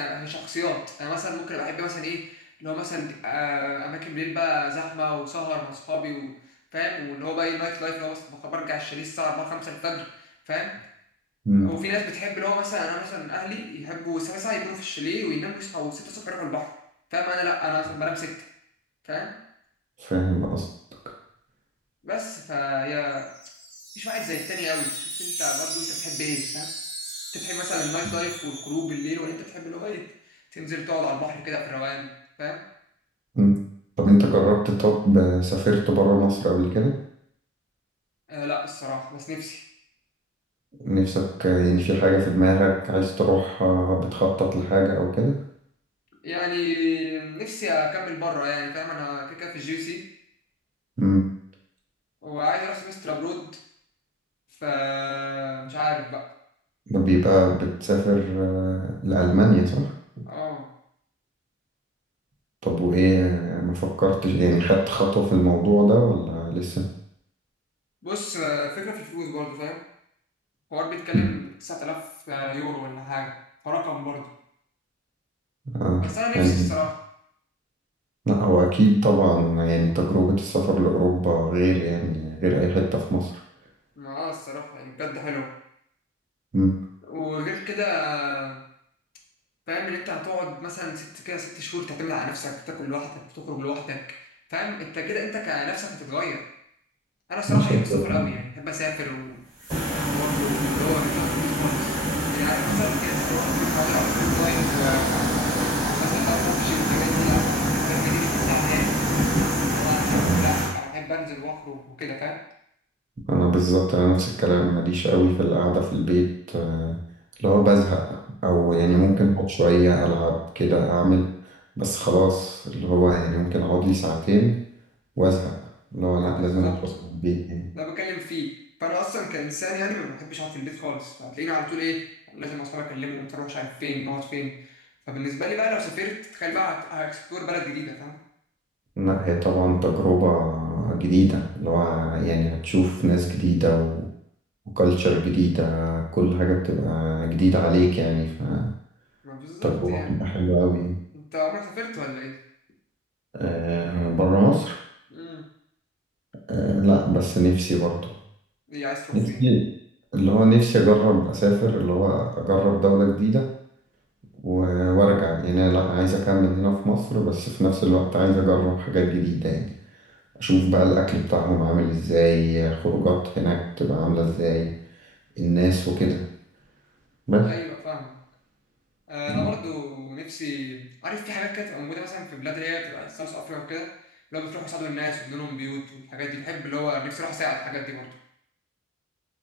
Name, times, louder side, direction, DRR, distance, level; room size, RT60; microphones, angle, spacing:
voice 1, 0.0-6.3 6.7-10.7 11.6-16.7 17.1-18.4 19.1-19.3 22.0-23.3 24.0-26.7 27.3-30.0 30.5-32.1 32.4-32.6 38.3-39.6 46.2-50.0 52.2-53.5 54.6-56.3 60.3-60.7 68.0-69.8 70.7-73.3 73.6-74.3 76.0-76.9 84.0-85.5 87.1-88.6 89.7-94.0 94.5-96.4 97.3-99.4 100.1-105.3 105.9-108.9 109.7-112.4 118.8-119.0 126.2-127.1 127.7-128.5 128.8-132.1 132.3-138.2 149.2-150.1 151.1-152.4 155.1-155.5 158.7-159.4 177.5-178.2 179.1-183.9 184.3-188.1, left 3 dB, 50° left, 1 dB, 0.4 m, -30 dB
voice 2, 20.0-20.7 33.4-33.5 34.0-37.0 40.8-45.4 51.0-51.3 56.9-60.2 62.6-66.9 71.1-71.3 75.7-76.1 76.3-76.7 78.3-83.3 86.5-86.8 97.5-98.2 102.7-102.8 110.1-110.5 113.3-117.0 117.4-121.3 121.8-124.6 125.2-125.5 125.9-126.7 127.1-127.6 139.0-144.1 144.8-148.7 149.6-151.0 153.3-154.8 156.5-158.1 159.1-159.6 160.1-163.5 164.4-169.7 170.4-174.7 175.4-176.2 177.3-177.5 179.3-179.5, right 1 dB, 45° right, 1 dB, 0.4 m, -21 dB
Wind chime, 23.2-29.4, right 2 dB, 75° right, 1.0 m, -34 dB
sound 1, 99.7-110.7, equal, 25° right, 1.1 m, -24 dB
3.4 x 2.0 x 2.5 m, 0.68 s
head